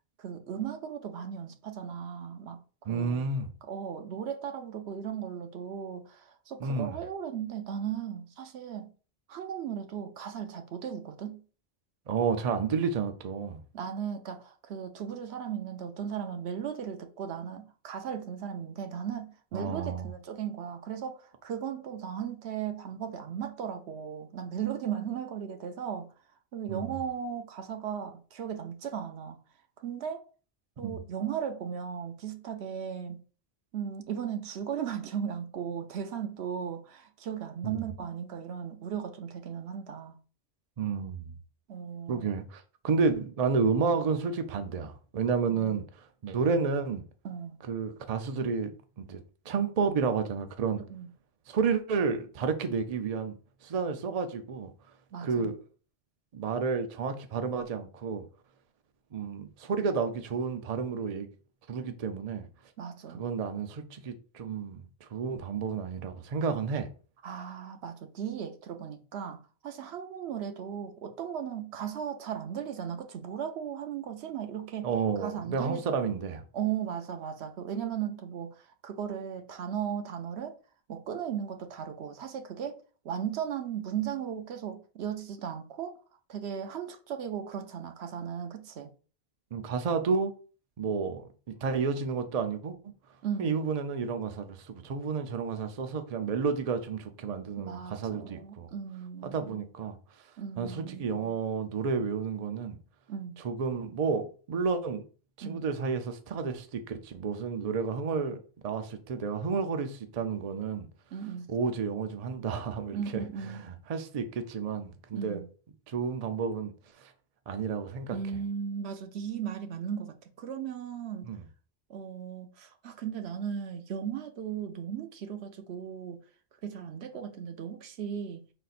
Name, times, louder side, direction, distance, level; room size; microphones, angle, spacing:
voice 1, 0.2-3.2 3.6-8.9 9.3-11.4 13.7-26.1 26.5-29.4 29.8-30.2 30.8-33.2 33.7-40.2 41.7-42.3 45.4-45.9 47.2-47.6 50.9-51.1 55.1-55.5 62.8-63.2 67.2-74.9 75.2-75.9 76.5-80.6 80.9-86.0 86.3-88.9 93.2-93.6 97.6-99.7 100.4-101.4 103.1-103.4 105.4-105.7 111.1-111.5 112.9-113.7 115.1-115.5 118.1-121.3 121.9-126.2 126.6-128.4, right 8 dB, 90° right, 0.9 m, -36 dB
voice 2, 2.9-3.5 6.6-7.0 12.1-13.6 19.5-20.1 26.7-27.0 30.8-31.0 37.6-37.8 40.8-41.3 42.1-47.0 47.6-48.7 49.0-49.2 49.5-50.8 51.5-53.4 53.6-54.7 55.2-55.6 56.3-58.2 59.1-61.3 61.7-62.5 63.1-66.9 74.8-76.4 89.5-90.3 90.8-92.8 93.4-98.7 99.2-100.0 100.6-102.8 103.4-105.0 105.4-108.4 108.6-110.9 111.5-113.2 113.9-115.4 115.9-117.1 117.5-118.2 121.2-121.4, right 5 dB, 45° right, 0.6 m, -31 dB
5.4 x 4.0 x 2.5 m
omnidirectional pair, 1.1 m